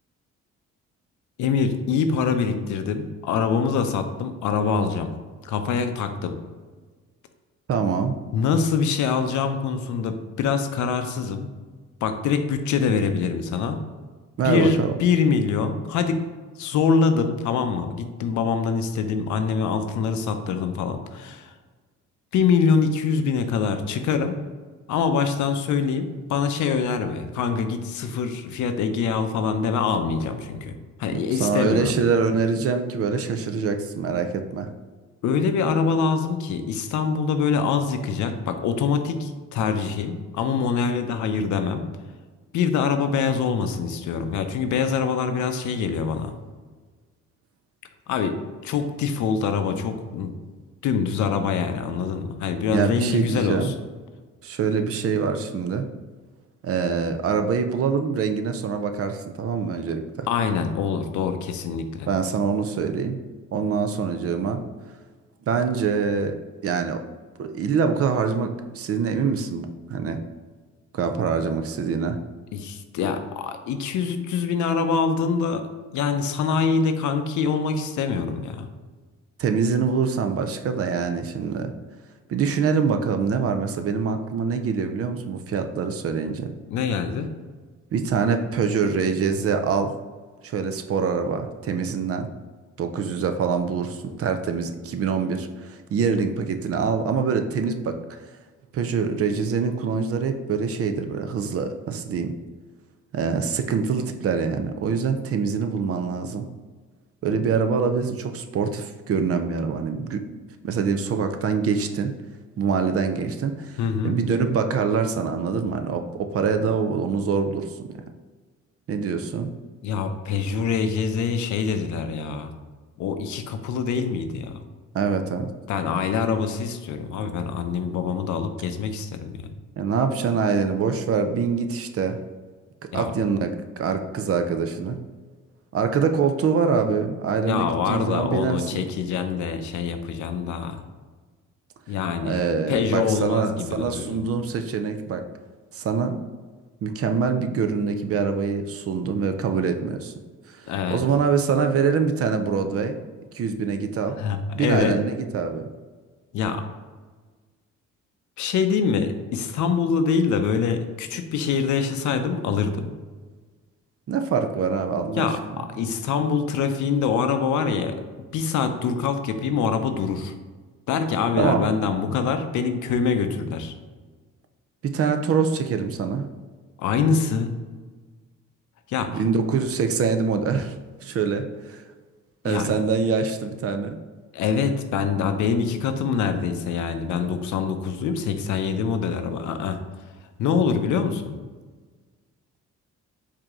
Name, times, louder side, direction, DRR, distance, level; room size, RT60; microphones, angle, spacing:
voice 1, 1.4-5.1 5.4-6.4 8.3-11.5 12.0-13.8 14.4-16.2 16.6-21.5 22.3-24.4 24.9-30.7 31.0-32.0 35.2-41.8 42.5-46.3 48.1-48.4 48.6-50.3 50.8-53.7 60.3-62.1 72.5-75.6 75.9-78.7 86.7-87.3 113.8-114.2 119.8-122.5 123.0-124.6 125.7-129.5 132.9-133.1 137.5-140.8 141.9-142.4 142.7-144.2 150.7-151.0 154.2-155.0 156.3-156.6 158.4-162.9 165.2-168.0 168.3-170.3 170.9-173.7 176.8-177.5 178.9-179.2 182.4-182.7 184.3-189.8 190.4-191.3, left 6 dB, 75° left, 8 dB, 0.6 m, -24 dB
voice 2, 7.7-8.2 14.4-15.0 31.3-34.7 52.7-53.7 54.4-55.9 56.6-60.3 62.1-63.2 63.5-64.6 65.4-66.4 66.6-67.0 67.4-70.2 70.9-72.2 79.4-81.7 82.3-86.5 87.9-89.9 90.4-92.3 92.8-97.9 98.7-102.3 103.1-106.5 107.2-110.2 110.6-112.1 112.6-113.8 114.0-117.7 118.9-119.5 124.9-125.5 129.8-132.2 132.9-135.0 135.7-138.9 142.2-145.2 145.7-146.2 146.8-150.1 150.6-153.0 153.3-154.2 154.5-155.7 164.1-165.3 171.4-171.7 174.8-176.3 179.1-180.7 181.0-181.8 182.4-184.0, right 5 dB, 50° right, 7 dB, 0.5 m, -24 dB
4.9 x 2.8 x 3.6 m, 1.4 s
cardioid pair, 90°, 30 cm